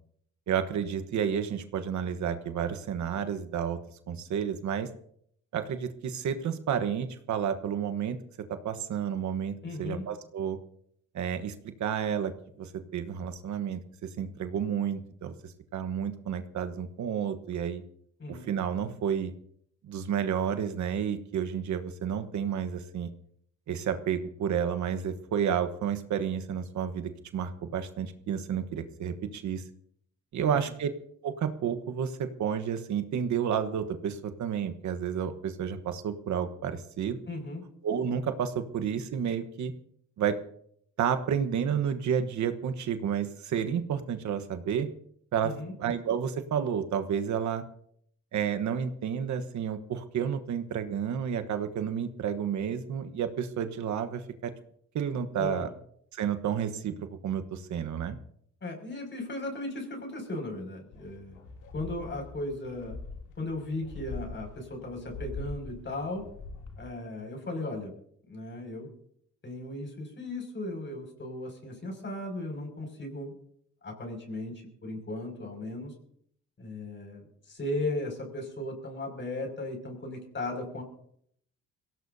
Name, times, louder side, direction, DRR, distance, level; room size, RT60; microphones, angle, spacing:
voice 1, 0.5-3.8 4.1-4.9 5.5-8.2 8.5-10.6 11.1-17.8 18.3-19.3 19.8-23.1 23.7-29.6 30.3-30.9 31.2-37.2 37.8-39.7 40.2-40.4 41.0-44.9 45.3-45.5 45.8-47.6 48.3-54.5 54.9-55.7 56.1-58.1, right 8 dB, 70° right, 9 dB, 1.2 m, -31 dB
voice 2, 9.6-10.0 18.2-18.5 30.4-30.6 37.3-37.6 45.4-45.7 55.4-55.7 58.6-61.4 61.7-63.0 63.4-66.2 66.8-67.9 68.3-68.9 69.4-73.3 73.8-75.9 76.6-80.8, left 2 dB, 40° left, 3 dB, 6.1 m, -36 dB
sound 1, 60.9-66.9, left 3 dB, 80° left, 2.9 m, -43 dB
22.5 x 17.0 x 2.8 m, 0.68 s
cardioid pair, 90°, 30 cm